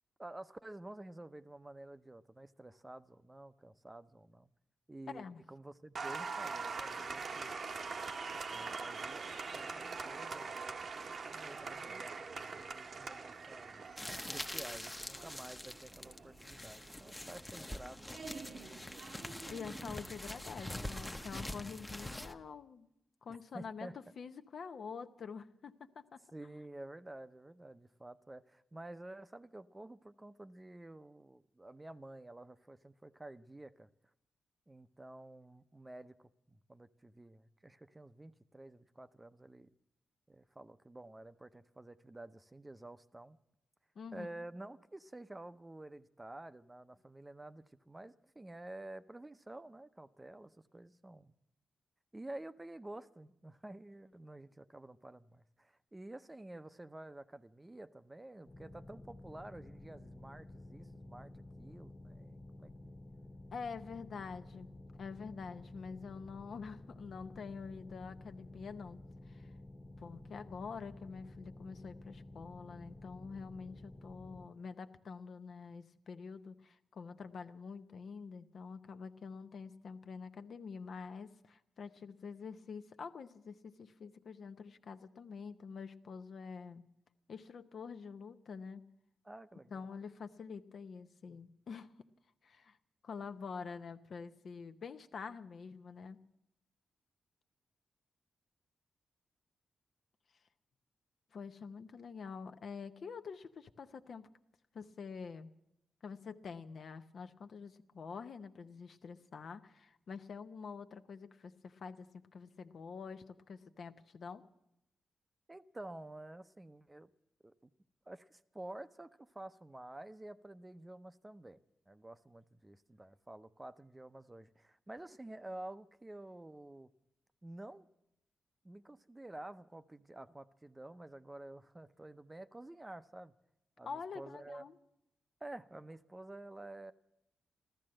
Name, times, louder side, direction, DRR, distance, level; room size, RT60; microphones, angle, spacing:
voice 1, 0.2-4.5 4.9-7.5 8.5-10.8 11.4-12.3 12.5-13.8 14.2-18.6 23.3-23.9 26.3-33.9 34.7-39.7 40.3-43.4 44.1-51.4 52.1-61.3 61.6-62.9 68.3-68.4 73.2-73.5 89.2-89.9 91.3-91.4 115.5-117.1 117.4-117.7 118.1-121.6 121.9-126.9 127.4-127.9 128.6-133.3 133.8-134.7 135.4-136.9, right 1 dB, 20° right, 12 dB, 0.6 m, -50 dB
voice 2, 5.1-5.4 19.5-22.9 23.2-26.2 43.9-44.3 63.5-69.0 69.3-69.5 70.0-86.8 87.3-88.8 89.7-92.1 92.4-92.8 93.0-96.2 101.3-104.3 104.7-105.5 106.0-114.4 133.8-134.8, left 5 dB, 65° left, 9 dB, 0.8 m, -47 dB
Applause, 5.9-21.3, right 4 dB, 60° right, 0.9 m, -44 dB
sound 1, 14.0-22.3, left 1 dB, 15° left, 0.8 m, -45 dB
sound 2, 58.5-74.5, left 2 dB, 40° left, 1.7 m, -52 dB
14.0 x 14.0 x 7.6 m, 0.81 s
cardioid pair, 70°, 0 cm